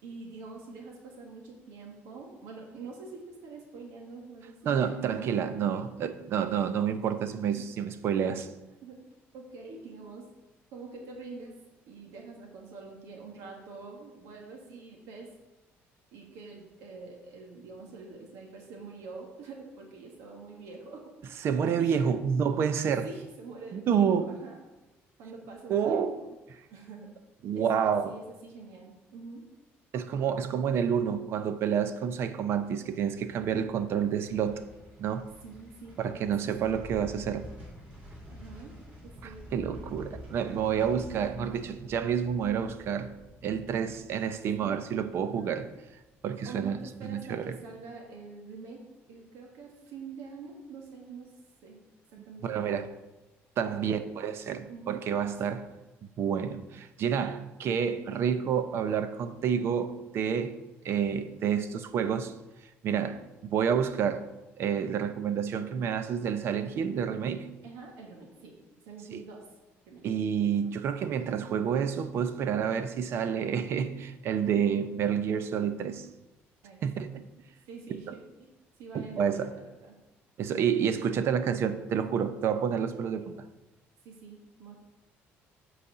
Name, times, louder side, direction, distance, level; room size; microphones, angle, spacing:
voice 1, 0.0-5.8 7.4-7.7 8.8-9.0 9.3-10.3 10.7-11.5 11.9-15.3 16.1-21.0 21.8-22.2 23.0-24.6 25.2-26.3 26.7-27.1 27.5-29.5 35.4-36.1 38.3-38.7 39.0-39.8 44.6-44.8 45.3-45.5 46.4-48.8 49.1-51.3 51.6-51.8 52.2-52.8 54.6-55.0 55.5-55.6 67.6-68.5 68.8-69.4 69.8-70.0 70.5-70.8 74.5-74.9 76.6-77.1 77.7-78.5 78.8-79.9 83.0-83.4 84.0-84.8, right 4 dB, 90° right, 1.5 m, -45 dB
voice 2, 4.7-8.5 21.4-23.1 23.7-24.3 25.7-26.2 27.4-28.1 29.9-34.6 35.0-35.2 36.0-37.5 39.2-43.1 43.4-45.7 46.2-46.8 47.0-47.6 52.4-52.9 53.6-55.7 56.2-60.6 60.8-62.3 62.8-64.2 64.6-67.5 69.1-69.2 70.0-76.1 76.8-77.2 79.2-79.5 80.4-83.3, right 7 dB, 55° right, 0.7 m, -29 dB
sound 1, 33.1-46.2 46.6-46.7, equal, 30° right, 3.2 m, -49 dB
7.9 x 4.2 x 6.8 m
cardioid pair, 125°, 5 cm